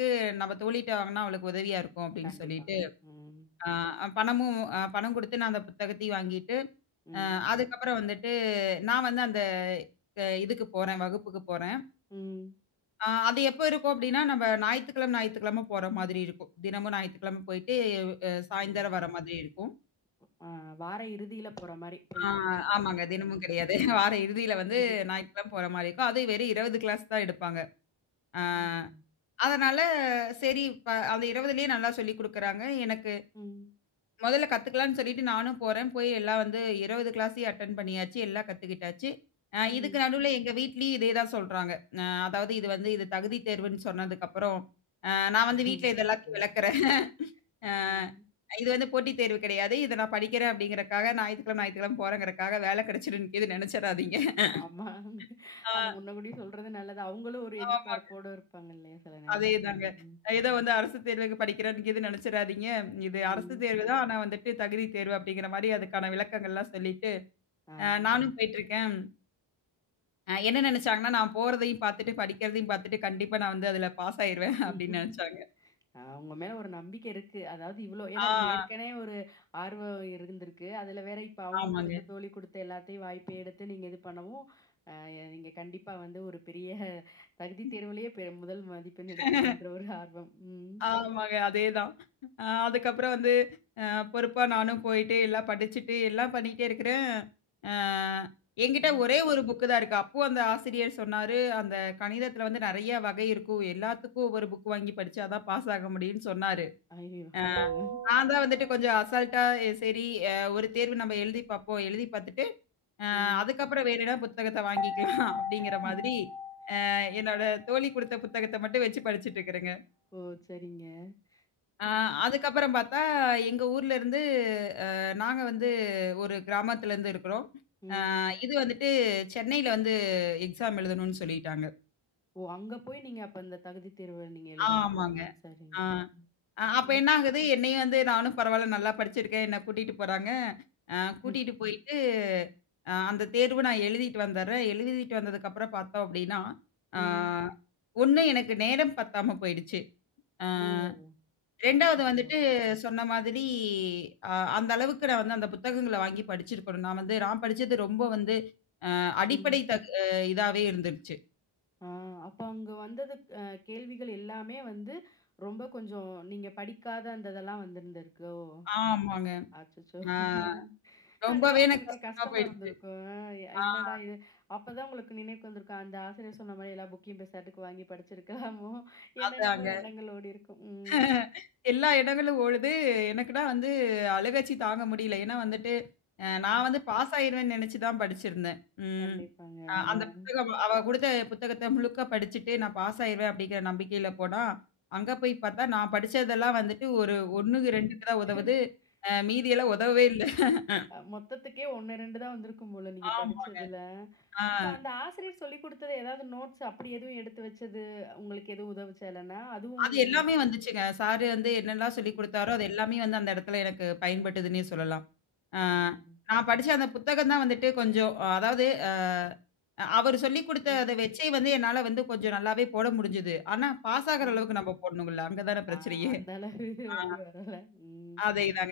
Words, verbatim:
நம்ம தோழிட்ட வாங்குனா அவளுக்கு உதவியா இருக்கும் அப்படின்னு கண்டிப்பா. சொல்லிட்டு, ம். ஆ பணமும் அ பணம் குடுத்து நான் அந்த புத்தகத்தையும் வாங்கிட்டு, அ ம். அதுக்கப்புறம் வந்துட்டு நான் வந்து அந்த அ இதுக்கு போறேன், வகுப்புக்கு போறேன். ம். ஆ அது எப்போ இருக்கும் அப்டின்னா, நம்ம ஞாயித்துக்கிழம, ஞாயித்துக்கிழம போற மாதிரி இருக்கும். தினமும் ஞாயித்துக்கிழம போயிட்டு அ ம். சாயந்தரம் வர மாதிரி இருக்கும். ஆ வார இறுதியில போற மாரி ஆ போயிட்டு வர மாரி. ஆமாங்க. தினமும் ம். கிடையாது. வார இறுதியில வந்து சரி. ஞாயித்துக்கிழம போற மாரி இருக்கும். அதுவும் வெறும் இருபது கிளாஸ் தான் எடுப்பாங்க. ஆ ம். அதனால சரி ப அந்த இருபதுலயே நல்லா சொல்லிக் குடுக்குறாங்க. எனக்கு ம். முதல்ல கத்துக்கலான்னு சொல்லிட்டு நானும் போறேன். போய் எல்லாம் வந்து இருபது கிளாஸையும் அட்டெண்ட் பண்ணியாச்சு. எல்லாம் கத்துக்கிட்டாச்சு. அ இதுக்கு ம். நடுவுல எங்க வீட்லயும் இதே தான் சொல்றாங்க. அ அதாவது இது வந்து இது தகுதி தேர்வுன்னு சொன்னதுக்கப்புறம், அ நான் வந்து வீட்ல இது எல்லாத்தையும் சரி. விளக்குறேன். அ ம். இது வந்து போட்டித் தேர்வு கிடையாது. இத நான் படிக்கிறேன் அப்படிங்கிறக்காக ஞாயித்துக்கிழம, ஞாயித்துக்கிழம போறேங்கிறக்காக வேலை கிடைச்சிரும்னு எதுவும் நெனச்சிராதீங்க. ஆமா. ஆ அது முன்னக்கூட்டியே சொல்றது நல்லது. அவங்களும் ஒரு ஆமாங்க. எதிர்பார்ப்போட இருப்பாங்க இல்லையா? சில நேரங்கள்ல. அதேதாங்க. ம். ஏதோ வந்து அரசு தேர்வுக்கு படிக்கிறேன்னு எதுவும் நெனச்சிராதீங்க. இது அரசு ம். தேர்வு தான். ஆனா வந்துட்டு தகுதி தேர்வு அப்படிங்கிற மாரி அதுக்கான விளக்கங்கள்லாம் சொல்லிட்டு, ஆ. அ நானும் போயிட்டுருக்கேன். அ என்ன நெனச்சாங்கன்னா, நான் போறதையும் பார்த்துட்டு, படிக்கிறதையும் பார்த்துட்டு, கண்டிப்பா நான் வந்து அதுல பாஸ் ஆயிருவேன் அப்படின்னு நெனச்சாங்க. ஆ உங்க மேல ஒரு நம்பிக்கை இருக்கு. அதாவது இவ்ளோ ஏன்னா நீங்க ஆ ஏற்கனவே ஒரு ஆர்வம் இருந்திருக்கு. அதுல வேற இப்ப அவங்க ஆமாங்க. குடுத்த தோழி குடுத்த எல்லாத்தையும் வாய்ப்பை எடுத்து நீங்க இது பண்ணவும், அ நீங்க கண்டிப்பா வந்து ஒரு பெரிய தகுதி தேர்விலேயே பெ முதல் மதிப்பெண் எடுக்கணுன்ற ஒரு ஆர்வம். ம். ஆமாங்க. அதேதான். அ அதுக்கப்புறம் வந்து அ பொறுப்பா நானும் போயிட்டு எல்லாம் படிச்சுட்டு, எல்லாம் பண்ணிட்டே இருக்கிறேன். அ என்கிட்ட ம். ஒரே ஒரு புக்கு தான் இருக்கு. அப்பவும் அந்த ஆசிரியர் சொன்னாரு, "அந்த கணிதத்தில வந்து நெறைய வகை இருக்கும். எல்லாத்துக்கும் ஒவ்வொரு புக் வாங்கி படிச்சா தான் பாஸ் ஆக முடியும்னு" சொன்னாரு. ஐயோ! அ ஆ. நான் தான் வந்துட்டு கொஞ்சம் அசால்ட்டா சரி அ ஒரு தேர்வு நம்ம எழுதி பார்ப்போம். எழுதி பார்த்துட்டு, அ ம். அதுக்கப்புறம் வேணும்னா புத்தகத்த வாங்கிக்கலாம் அப்படிங்கிற மாதிரி, அ என்னோட தோழி குடுத்த புத்தகத்த மட்டும் வச்சு படிச்சுட்டு இருக்கிறேங்க. ஓ! சரிங்க. ஆ அதுக்கப்புறம் பார்த்தா, எங்க ஊர்ல இருந்து அ நாங்க வந்து ஒரு கிராமத்துல இருந்து இருக்கிறோம். ஆ ம். இது வந்துட்டு சென்னையில வந்து எக்ஸாம் எழுதணும்னு சொல்லிட்டாங்க. ஓ! அங்க போய் நீங்க அப்ப இந்த தகுதி தேர்வு நீங்க எழுதணும். ஆமாங்க. ம். சரிங்க. ஆ அ அப்ப ம். என்ன ஆகுது, என்னையும் வந்து நானும் பரவால்ல நல்லா படிச்சிருக்கேன். என்ன கூட்டிட்டு போறாங்க. அ ம். கூட்டிட்டு போயிட்டு, அ அந்த தேர்வு நான் எழுதிட்டு வந்துர்றேன். எழுதிட்டு வந்ததுக்கப்புறம் பார்த்தோம் அப்டின்னா, ஆ ம். ஒண்ணு எனக்கு நேரம் பத்தாம போயிடுச்சு. ஆ ஓ! இரண்டாவது அச்சச்சோ! வந்துட்டு சொன்ன மாதிரி, அ அந்த அளவுக்கு நான் வந்து அந்த புத்தகங்கள வாங்கி படிச்சிருக்கணும். நான் வந்து நான் படிச்சது ரொம்ப வந்து அ ம். அடிப்படை தக் அ இதாவே இருந்துருச்சு. ஆ அப்ப அங்க வந்தது அ கேள்விகள் எல்லாமே வந்து ரொம்ப கொஞ்சம் நீங்க படிக்காத அந்த இதெல்லாம் வந்திருந்திருக்கோ? ஆமாங்க. அச்சச்சோ! ஆ ரொம்பவே அதெல்லாம் எனக்கு உங்களுக்கு கஷ்டமா கஷ்டமா போயிடுச்சு. இருந்திருக்கும். அ ஆ என்னடா இது? அப்பதான் உங்களுக்கு நினைவுக்கு வந்திருக்கும். அந்த ஆசிரியர் சொன்ன மாரி எல்லா புக்கையும் பெசாட்டுக்கு வாங்கி படிச்சிருக்கலாமோ? என்னென்னமோ அதாங்க. எண்ணங்கள் ஓடியிருக்கும். ம். எல்லா இடங்களும் ஓடுது. எனக்குன்னா வந்து அழுகச்சி தாங்க முடியல. ஏன்னா வந்துட்டு, அ நான் ம். வந்து பாஸ் ஆயிருவேன்னு நெனச்சு தான் படிச்சிருந்தேன். ம். கண்டிப்பாங்க. அ அந்த புத்தகம் அவ குடுத்த புத்தகத்த முழுக்க படிச்சுட்டு நான் பாஸ் ஆயிருவேன் அப்படிங்கிற நம்பிக்கையில போனா, அங்க போய் பார்த்தா நான் படிச்சதெல்லாம் வந்துட்டு ஒரு ஒன்றுக்கு இரண்டுக்கு தான் உதவுது. அ மீதியெல்லாம் உதவவே இல்ல. அ மொத்தத்துக்கே ஒன்று, இரண்டு தான் வந்திருக்கும் போல நீங்க ஆமாங்க. படிச்சதுல. ஆ. அப்ப அந்த ஆசிரியர் சொல்லிக் குடுத்தது ஏதாவது நோட்ஸ் அப்படி எதுவும் எடுத்து வச்சது உங்களுக்கு எதுவும் உதவுச்சா இல்லன்னா? அதுவும் அது எல்லாமே வந்துச்சுங்க. சாரு வந்து என்னெல்லாம் சொல்லிக் ம். குடுத்தாரோ, அது எல்லாமே வந்து அந்த இடத்துல எனக்கு பயன்பட்டதுன்னே சொல்லலாம். ஆ ம். நான் படிச்ச அந்த புத்தகம் தான் வந்துட்டு கொஞ்சம் அ அதாவது அ அவரு சொல்லிக் குடுத்த அத ம். வச்சே வந்து என்னால வந்து கொஞ்சம் நல்லாவே போட முடிஞ்சது. ஆனா, பாஸ் ஆகுற ம். அளவுக்கு நம்ம போடணுங்கல்ல. அங்க தானே ஆ பிரச்சனையே. அந்த அளவு ஆ வழி வரல. ம். அதேதாங்க.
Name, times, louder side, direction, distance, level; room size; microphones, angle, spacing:
voice 1, 0.0-2.9 3.6-6.7 7.1-9.8 10.2-11.8 13.0-19.7 22.2-27.7 28.3-28.9 29.4-33.2 34.2-39.2 39.5-44.6 45.0-47.3 47.6-48.1 48.5-54.6 55.6-55.9 57.6-58.0 59.3-59.9 60.2-67.2 67.8-69.1 70.3-75.5 78.2-78.7 81.5-82.0 87.6-87.7 89.1-89.6 90.8-91.9 92.4-97.3 97.6-98.3 98.6-106.7 107.3-107.7 108.0-112.6 113.0-116.3 116.7-119.8 121.8-127.5 127.9-131.7 134.6-135.3 135.7-136.1 136.6-140.6 140.9-142.5 142.9-146.6 146.9-147.5 148.0-149.8 150.4-150.9 151.6-158.5 158.8-161.2 168.7-169.5 170.0-170.6 171.2-171.8 172.2-172.7 173.5-174.0 179.2-179.9 180.9-185.9 186.2-189.2 189.7-194.6 194.9-198.7 199.0-200.9 203.0-203.7 204.3-204.8 209.8-215.0 215.5-216.0 216.3-219.4 219.8-226.2 226.9-227.2 228.2-228.7, left 9 dB, 70° left, 0.7 m, -29 dB
voice 2, 2.2-3.5 7.1-7.5 12.1-12.5 18.6-18.9 20.4-23.5 24.8-25.0 28.5-29.0 33.3-33.7 39.7-40.0 45.5-45.9 46.3-46.4 47.8-48.2 54.5-60.2 63.2-63.6 67.7-68.1 74.7-75.0 75.6-90.8 98.8-99.0 106.9-108.0 113.1-113.5 115.5-116.1 120.1-121.4 127.8-128.2 132.3-136.2 136.9-137.0 141.2-141.4 146.9-147.3 150.6-151.1 151.7-151.8 152.1-152.3 159.3-159.6 161.8-168.7 169.5-169.7 169.9-181.1 186.5-186.6 189.0-190.3 197.3-197.5 198.3-198.5 200.9-204.3 204.6-210.2 215.7-216.2 220.6-220.9 224.2-224.5 225.7-228.2, left 1 dB, 5° left, 1.7 m, -43 dB
Crystal glasses, 107.5-109.1 114.8-118.1, left 1 dB, 55° right, 1.6 m, -36 dB
8.3 x 6.7 x 6.6 m
wide cardioid pair, 80°, 49 cm